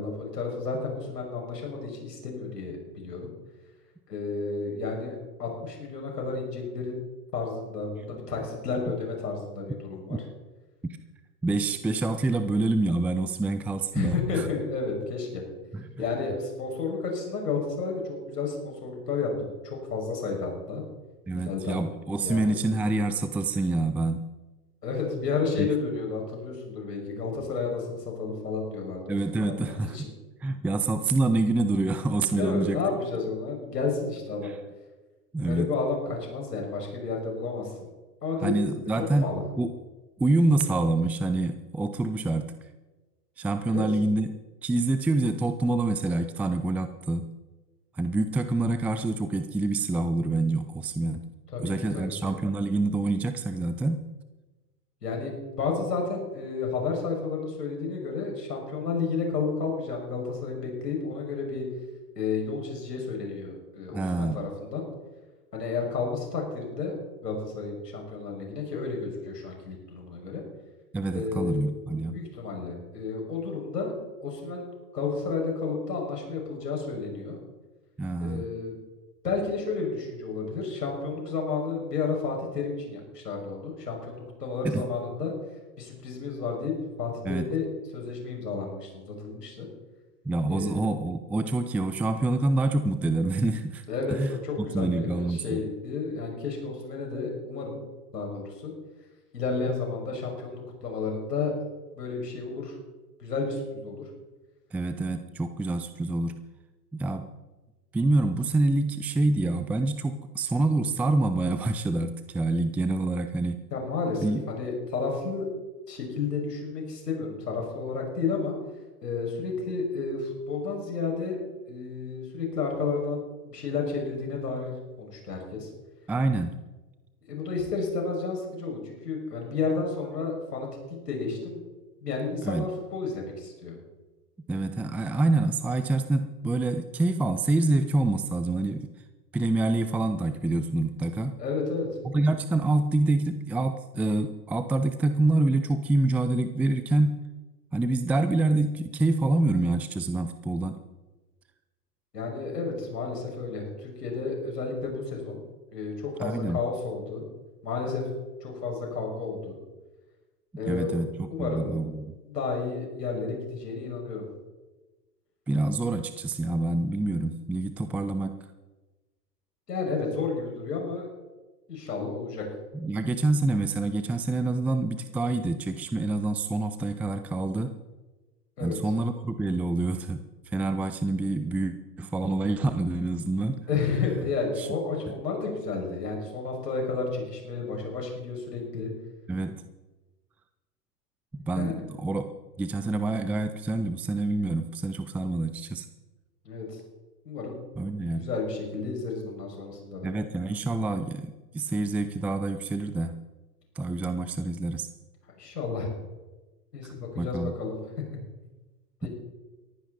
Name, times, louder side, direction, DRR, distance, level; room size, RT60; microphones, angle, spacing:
voice 1, 0.0-3.3 4.1-6.9 7.3-10.2 13.9-15.4 16.0-18.0 18.3-20.8 21.3-21.8 22.2-22.6 24.8-29.2 29.5-30.1 32.3-34.5 35.4-37.7 38.2-38.7 39.2-39.4 43.7-43.8 51.5-52.3 55.0-61.7 62.2-64.8 65.5-70.4 71.1-71.6 72.0-73.9 74.2-74.7 74.9-77.4 78.2-78.8 79.2-85.3 85.8-87.7 87.9-89.7 90.5-90.8 93.9-97.8 98.1-98.7 99.3-101.5 102.0-102.7 103.2-104.0 113.7-115.5 115.9-118.5 119.0-121.4 121.7-125.7 127.3-131.6 132.0-133.8 141.4-141.9 152.1-155.4 155.7-157.2 157.6-158.0 158.4-159.6 160.6-161.0 161.3-161.7 162.3-164.2 169.7-171.1 171.7-172.4 178.6-178.8 183.7-188.9 191.5-191.8 196.4-196.8 197.2-197.6 198.2-200.1 205.4-205.9 206.7-208.0 209.0-209.1, left 4 dB, 70° left, 1 dB, 6.2 m, -31 dB
voice 2, 11.4-14.5 15.7-15.9 21.3-24.3 25.6-25.7 29.1-30.1 30.4-32.8 34.4-34.5 35.3-35.7 38.4-39.3 39.6-39.7 40.2-42.5 43.4-44.3 44.6-47.2 48.0-51.2 51.6-54.0 63.9-64.5 70.9-72.2 78.0-78.5 84.6-84.8 87.2-87.4 90.3-93.8 94.1-95.6 104.7-106.3 106.9-107.3 107.9-113.6 114.2-114.4 126.1-126.6 132.4-132.7 134.5-138.9 139.3-141.3 142.0-147.2 147.7-150.8 156.2-156.6 160.7-162.2 165.5-168.4 172.7-177.7 178.6-180.2 180.5-183.6 184.6-184.7 189.3-189.6 191.5-192.3 192.6-195.8 197.8-198.3 200.0-203.2 203.8-204.9 207.2-207.6 209.0-209.1, right 2 dB, 5° right, 10 dB, 0.5 m, -27 dB
22.5 x 15.0 x 4.1 m, 1.2 s
figure-of-eight pair, 100°, 50 cm